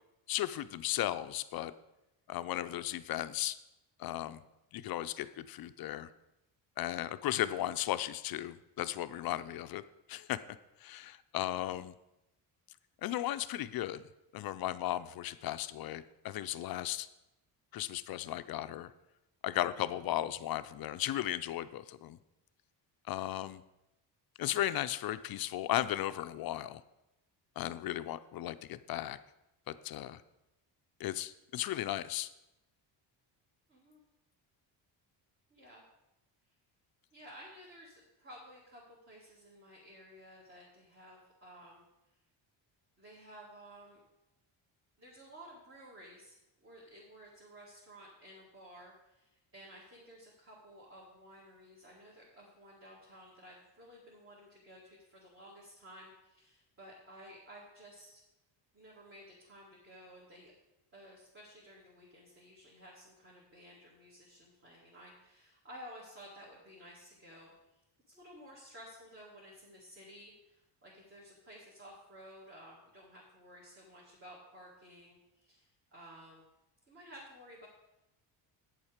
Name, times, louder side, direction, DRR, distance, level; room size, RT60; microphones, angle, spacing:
voice 1, 0.3-1.7 2.3-3.6 4.0-4.4 4.7-6.1 6.8-9.8 10.1-10.4 10.8-11.9 13.0-14.0 14.3-17.1 17.7-18.9 19.4-22.2 23.1-23.6 24.4-26.8 27.6-29.2 29.7-30.2 31.0-32.3, left 13 dB, 55° left, 12 dB, 0.5 m, -36 dB
voice 2, 33.7-34.0 35.5-35.8 37.1-41.8 43.0-44.0 45.0-58.2 58.7-60.5 60.9-67.8 68.1-76.5 76.9-77.7, equal, 30° right, -5 dB, 1.9 m, -54 dB
8.7 x 7.2 x 5.0 m, 0.93 s
cardioid pair, 150°, 45 cm